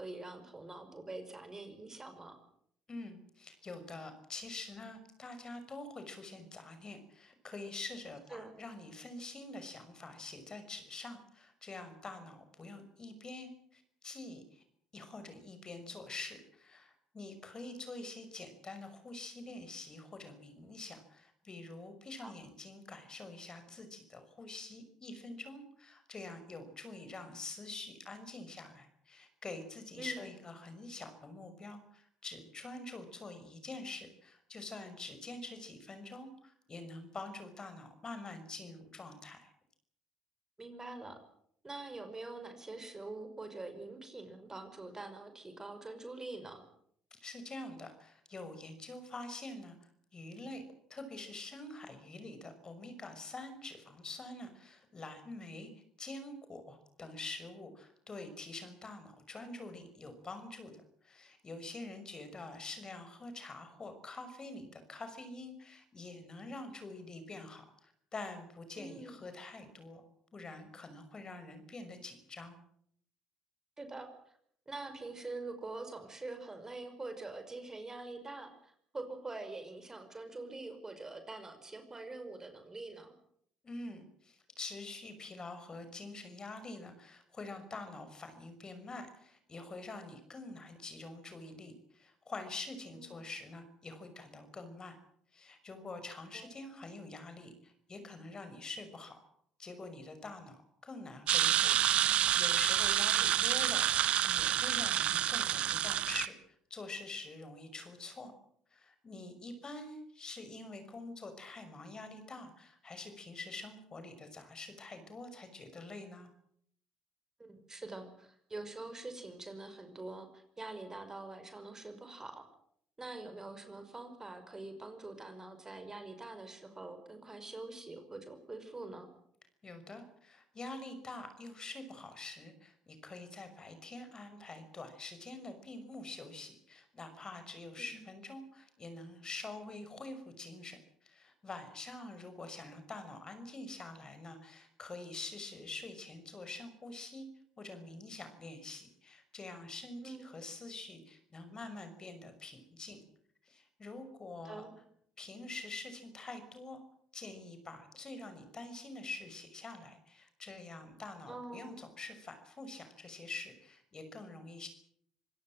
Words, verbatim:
可以让头脑不被杂念影响吗？嗯，有的。其实呢，大家都会出现杂念，可以试着把是，让你分心的想法写在纸上，这样大脑不用一边记一或者一边做事。你可以做一些简单的呼吸练习或者冥想，比如闭上眼睛，感受一下自己的呼吸一分钟，这样有助于让思绪安静下来。给自己设一嗯，个很小的目标，只专注做一件事，就算只坚持几分钟，也能帮助大脑慢慢进入状态。明白了。那有没有哪些食物或者饮品能帮助大脑提高专注力呢？是这样的，有研究发现呢，鱼类，特别是深海鱼里的欧米伽三脂肪酸呢，蓝莓、坚果等食物对提升大脑专注力有帮助的。有些人觉得适量喝茶或咖啡里的咖啡因也能让注意力变好，但不建议喝嗯，太多，不然可能会让人变得紧张。是的。那平时如果总是很累或者精神压力大，会不会也影响专注力或者大脑切换任务的能力呢？嗯，持续疲劳和精神压力呢，会让大脑反应变慢，也会让你更难集中注意力。换事情做时呢，也会感到更慢。如果长时间很有压力，也可能让你睡不好，结果你的大脑更难恢复。有时候压力多了，也会让人更容易忘事，做事时容易出错。你一般是因为工作太忙、压力大，还是平时生活里的杂事太多才觉得累呢？嗯，是的，有时候事情真的很多，压力大到晚上都睡不好。那有没有什么方法可以帮助大脑在压力大的时候更快休息或者恢复呢？有的，压力大又睡不好时，你可以在白天安排短时间的闭目休息，哪怕只有十嗯，分钟，也能稍微恢复精神。晚上如果想让大脑安静下来呢，可以试试睡前做深呼吸或者冥想练习，这样身体和嗯，思绪能慢慢变得平静。如果好的，平时事情太多，建议把最让你担心的事写下来，这样大脑不用哦，总是反复想这些事，也更容易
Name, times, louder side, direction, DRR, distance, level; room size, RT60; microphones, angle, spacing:
voice 1, 0.0-2.4 8.3-8.5 22.2-22.4 30.0-30.3 40.6-41.2 41.6-46.6 68.8-69.2 73.8-74.1 74.7-83.1 92.9-93.2 96.3-96.5 103.2-103.3 117.4-122.5 123.0-129.1 137.8-138.0 150.0-150.3 154.4-154.7 161.3-161.8, right 2 dB, 20° right, 8 dB, 5.4 m, -45 dB
voice 2, 2.9-14.6 14.9-39.5 47.1-50.6 50.9-55.7 56.0-70.0 70.3-72.6 83.6-95.0 95.3-99.2 99.6-108.3 108.7-116.3 129.6-147.3 147.6-153.0 153.4-154.7 155.2-156.8 157.1-164.7, left 2 dB, 35° left, 9 dB, 6.0 m, -46 dB
sound 1, 101.3-106.3, right 11 dB, 60° right, 1.1 m, -28 dB
27.0 x 17.5 x 7.7 m, 0.67 s
hypercardioid pair, 55°, 2 cm